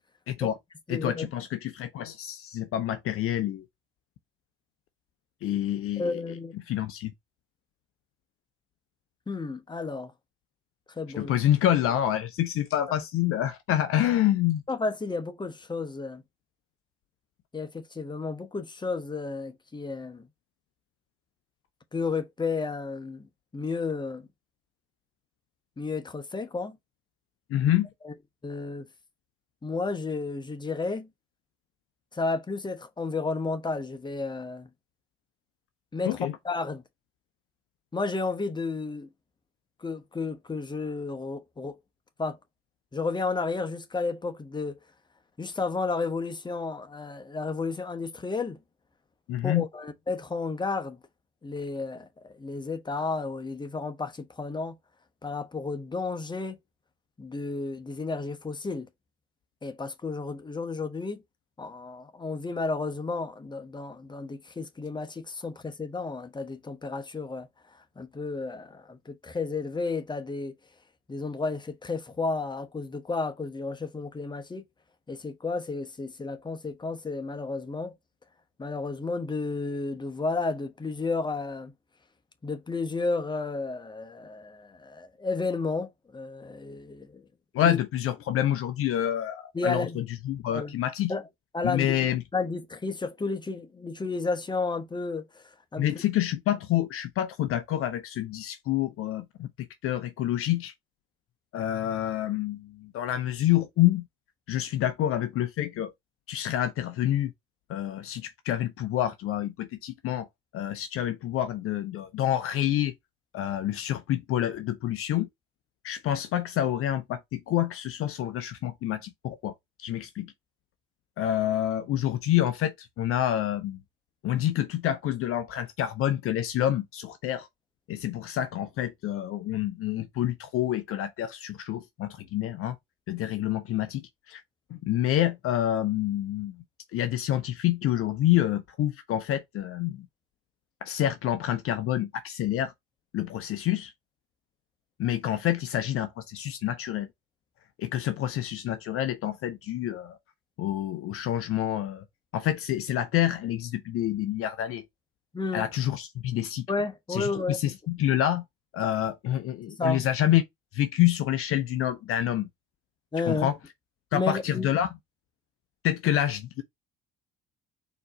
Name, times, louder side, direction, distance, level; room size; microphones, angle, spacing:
voice 1, 0.3-0.6 0.9-3.6 5.4-6.2 6.5-7.1 11.2-14.6 27.5-27.9 36.1-36.4 49.3-49.7 87.5-91.1 91.6-92.2 95.8-100.7 101.5-104.1 104.5-105.9 106.3-107.3 107.7-110.3 110.5-112.9 113.3-115.3 115.8-119.5 119.8-120.3 121.2-123.8 124.2-127.5 127.9-132.8 133.1-134.4 134.7-136.6 136.9-140.1 140.8-142.7 143.1-143.9 145.0-147.1 147.8-150.2 150.6-152.0 152.3-154.8 155.5-156.7 157.1-158.4 158.7-160.4 160.7-162.5 163.3-163.6 164.1-164.9 165.8-166.6, left 12 dB, 45° left, 0.6 m, -27 dB
voice 2, 0.9-1.3 6.0-6.5 9.3-10.1 11.0-11.3 14.7-16.2 17.5-20.3 21.9-24.3 25.8-26.8 27.6-27.7 28.0-28.1 28.4-28.8 29.6-31.1 32.1-34.7 35.9-36.2 36.4-36.8 37.9-39.1 39.8-41.8 42.2-42.4 42.9-44.8 45.4-48.6 49.4-51.0 51.4-54.7 55.2-56.6 57.2-58.9 59.6-61.2 61.6-67.5 68.0-70.5 71.1-74.6 75.1-77.9 78.6-81.7 82.4-87.2 87.6-87.8 89.5-90.0 90.5-90.8 91.1-91.2 91.5-95.2 95.7-95.8 155.3-155.7 156.7-157.6 159.8-160.1 163.1-163.5 164.1-164.7, left 3 dB, 15° left, 1.0 m, -32 dB
4.3 x 3.0 x 4.1 m
figure-of-eight pair, 50°, 31 cm